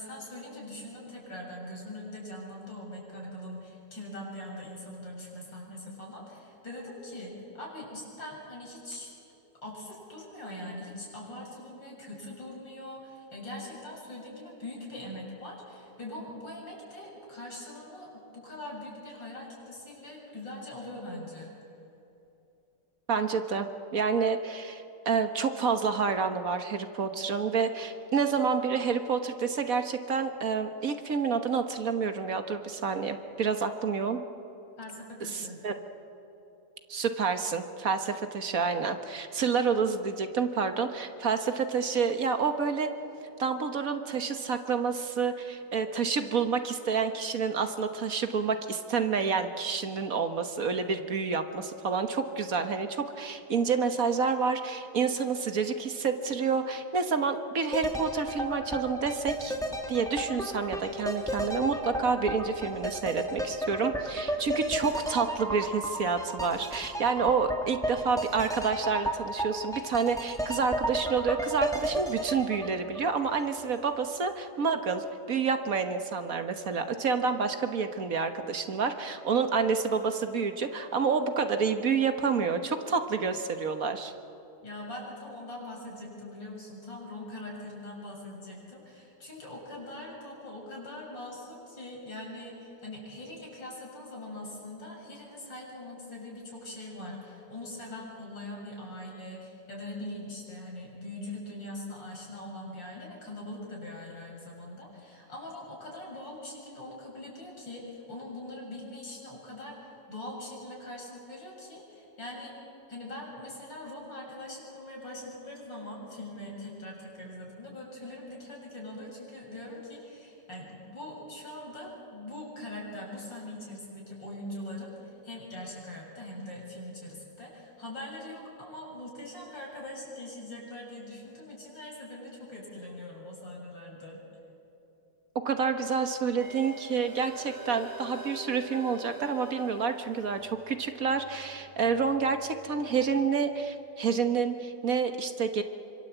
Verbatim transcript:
Sen söyleyince düşündüm tekrardan, gözümün önünde canlandı o Beck Akkal'ın kirden bir anda insanı dönüşme sahnesi falan. Ve dedim ki abi cidden hani hiç absürt durmuyor yani, hiç abartı durmuyor, kötü durmuyor. Ya gerçekten söylediğim gibi büyük bir emek var ve bu, bu emek de karşılığını bu kadar büyük bir hayran kitlesiyle güzelce alıyor bence. Bence de. Yani e, çok fazla hayranı var Harry Potter'ın ve ne zaman biri Harry Potter dese gerçekten e, ilk filmin adını hatırlamıyorum ya. Dur bir saniye. Biraz aklım yoğun. Felsefe taşı. S- Süpersin. Felsefe taşı aynen. Sırlar Odası diyecektim pardon. Felsefe taşı ya o böyle Dumbledore'un taşı saklaması, e, taşı bulmak isteyen kişinin aslında taşı bulmak istemeyen kişinin olması, öyle bir büyü yapması falan çok güzel. Hani çok ince mesajlar var. İnsanı sıcacık hissettiriyor. Ne zaman bir Harry Potter filmi açalım desek diye düşünsem ya da kendi kendime mutlaka birinci filmini seyretmek istiyorum. Çünkü çok tatlı bir hissiyatı var. Yani o ilk defa bir arkadaşlarla tanışıyorsun. Bir tane kız arkadaşın oluyor. Kız arkadaşın bütün büyüleri biliyor ama annesi ve babası muggle, büyü yapmayan insanlar mesela. Öte yandan başka bir yakın bir arkadaşın var. Onun annesi babası büyücü ama o bu kadar iyi büyü yapamıyor. Çok tatlı gösteriyorlar. Ya ben de tam ondan bahsedecektim biliyor musun? Tam Ron karakterinden bahsedecektim. Çünkü o kadar tatlı, o kadar masum ki yani hani Harry ile kıyasladığın zaman aslında Harry'nin sahip olmak istediği birçok şey var. Onu seven, kollayan bir aile ya da ne bileyim işte hani büyücülük dünyasına aşina olan bir aile ve kalabalık da bir aile aynı zamanda. Ama Ron o kadar doğal bir şekilde onu kabul ediyor ki onun bunları bilme işine o kadar doğal bir şekilde karşılık veriyor ki yani hani ben mesela Ron'la arkadaşlık kurmaya başladıkları zaman filmi tekrar tekrar izlediğimde böyle tüylerim diken diken oluyor çünkü diyorum ki yani bu şu anda bu karakter, bu sahne içerisindeki oyuncuların hem gerçek hayatta hem de film içerisinde haberleri yok ama muhteşem bir arkadaşlık yaşayacaklar diye düşündüğüm için her seferinde çok etkileniyorum o sahnelerde. O kadar güzel söyledin ki gerçekten daha bir sürü film olacaklar ama bilmiyorlar çünkü daha çok küçükler. Ee, Ron gerçekten Harry'nin ne Harry'nin ne işte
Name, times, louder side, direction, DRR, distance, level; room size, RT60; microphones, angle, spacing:
voice 1, 0.0-9.1 9.6-21.7 34.8-35.6 84.6-112.5 112.9-134.2, left 1 dB, 85° left, -2 dB, 8.0 m, -42 dB
voice 2, 23.1-23.7 23.9-34.2 35.2-35.8 36.9-42.9 43.4-59.6 59.9-84.1 135.5-145.6, right 5 dB, 50° right, 7 dB, 1.6 m, -29 dB
sound 1, 57.7-73.7 74.0-74.1, right 1 dB, ahead, 2.2 m, -33 dB
sound 2, 136.4-143.3, right 3 dB, 35° right, 1.8 m, -47 dB
25.5 x 25.0 x 8.1 m, 2.9 s
omnidirectional pair, 1.9 m